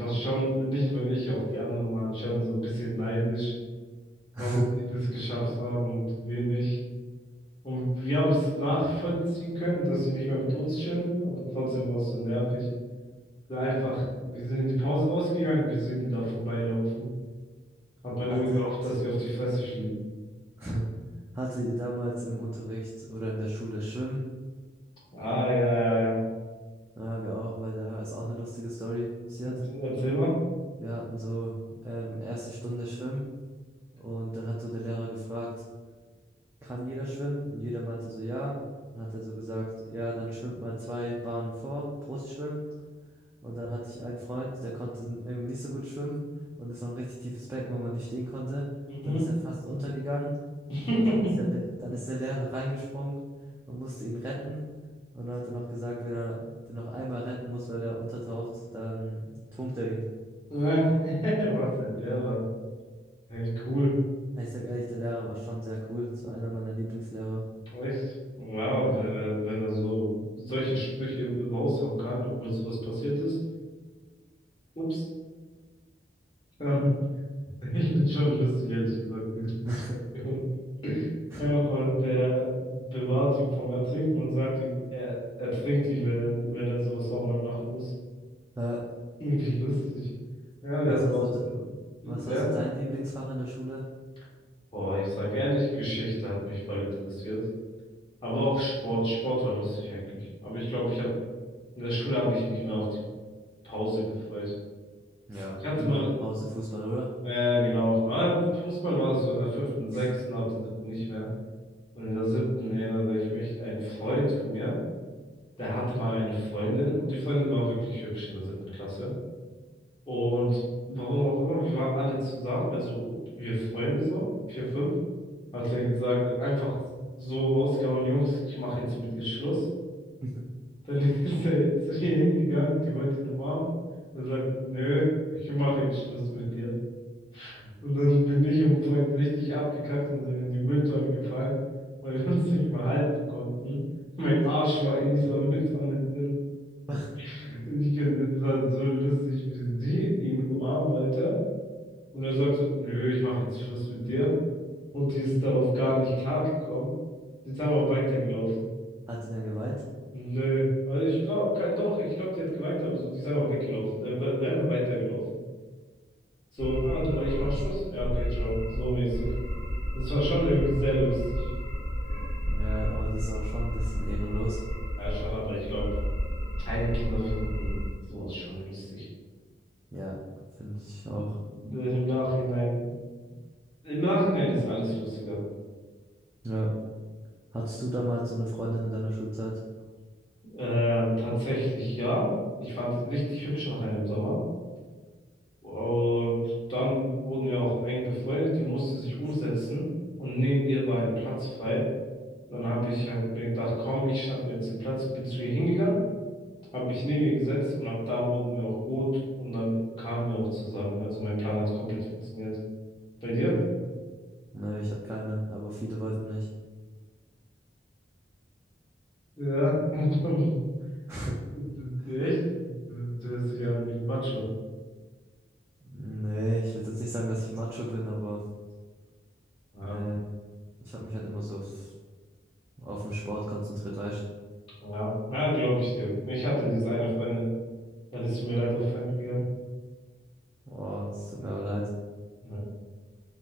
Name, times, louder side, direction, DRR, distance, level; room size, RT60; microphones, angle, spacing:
voice 1, 0.0-3.5 4.4-6.8 7.6-12.7 13.5-17.1 18.0-19.9 25.1-26.2 29.4-30.4 49.0-49.3 50.7-51.3 60.5-62.4 63.3-64.0 67.7-73.4 74.7-75.0 76.6-77.0 77.6-79.5 79.9-80.0 80.2-80.4 80.8-81.1 81.4-87.9 89.2-90.1 90.6-91.5 92.0-92.5 94.7-97.4 98.2-101.1 101.7-103.0 103.6-104.5 105.6-106.1 107.2-111.3 111.9-114.8 115.6-119.1 120.1-120.6 120.9-124.9 125.5-126.8 127.1-129.7 130.8-133.7 134.1-136.7 137.3-141.6 142.0-143.8 144.2-146.3 147.2-151.4 152.1-154.4 154.9-156.9 157.4-158.6 160.1-165.2 166.5-169.3 169.9-171.5 175.0-175.9 176.6-177.8 178.1-179.1 181.6-182.8 183.2-183.3 183.8-185.4 190.5-194.4 195.6-199.8 200.2-201.9 202.5-206.0 206.7-212.1 212.3-212.6 213.2-213.6 219.4-220.7 221.5-224.5 229.7-230.0 234.8-237.5 238.1-239.4 242.4-242.6, equal, 25° left, -8 dB, 1.2 m, -28 dB
voice 2, 4.3-4.7 18.3-18.6 20.6-20.8 21.3-24.2 27.0-29.6 30.8-31.6 31.8-33.2 33.9-35.5 36.6-38.5 38.9-42.6 43.4-46.2 46.6-48.6 49.1-50.3 50.9-53.2 53.7-54.6 55.1-60.0 64.4-67.4 68.8-69.1 79.6-79.9 81.3-81.5 88.5-88.8 90.8-91.6 92.1-93.9 105.3-107.1 109.9-110.1 130.2-130.4 146.9-147.1 159.1-159.8 167.4-167.5 172.4-174.6 179.9-180.2 180.6-181.4 186.4-186.7 187.5-189.6 213.5-213.6 214.5-216.5 221.1-221.4 222.0-222.1 225.8-228.4 229.8-230.2 230.8-231.9 232.8-234.2 240.7-241.9, right 1 dB, 15° right, -5 dB, 0.3 m, -34 dB
sound 1, 166.6-177.9, equal, 50° left, 0.7 m, -31 dB
4.0 x 2.7 x 2.3 m, 1.4 s
head